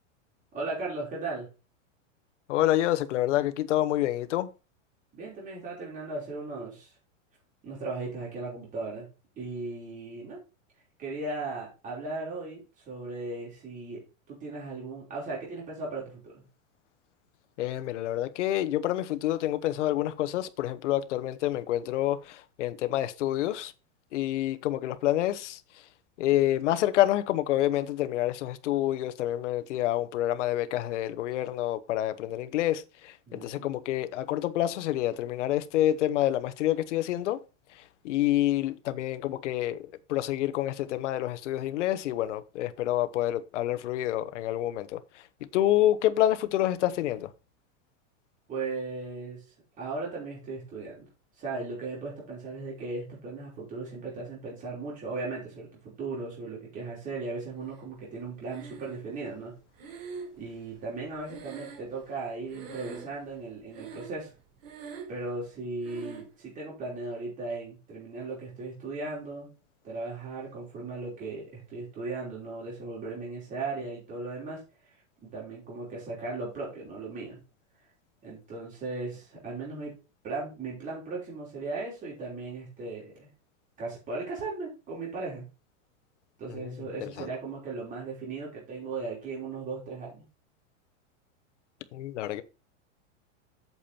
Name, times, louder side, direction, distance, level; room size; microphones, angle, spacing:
voice 1, 0.5-1.5 5.1-6.9 7.6-9.1 9.4-10.4 11.0-14.0 14.3-16.4 33.3-33.7 48.5-49.4 49.8-51.1 51.4-55.7 56.0-59.5 60.4-64.3 65.1-69.5 69.8-74.6 75.2-77.4 78.2-79.9 80.2-83.3 83.8-85.5 86.4-90.2, right 3 dB, 20° right, 4.9 m, -37 dB
voice 2, 2.5-4.5 17.6-23.7 24.1-25.6 26.2-37.4 38.0-39.8 40.1-45.0 45.5-47.3 86.5-87.3 91.9-92.4, left 13 dB, 65° left, 1.0 m, -28 dB
Breathing, 58.5-59.2 59.8-62.2 62.5-63.3 63.7-64.3 64.6-65.2 65.8-66.3, right 5 dB, 45° right, 3.3 m, -43 dB
8.4 x 7.1 x 4.4 m
supercardioid pair, 170°, 39 cm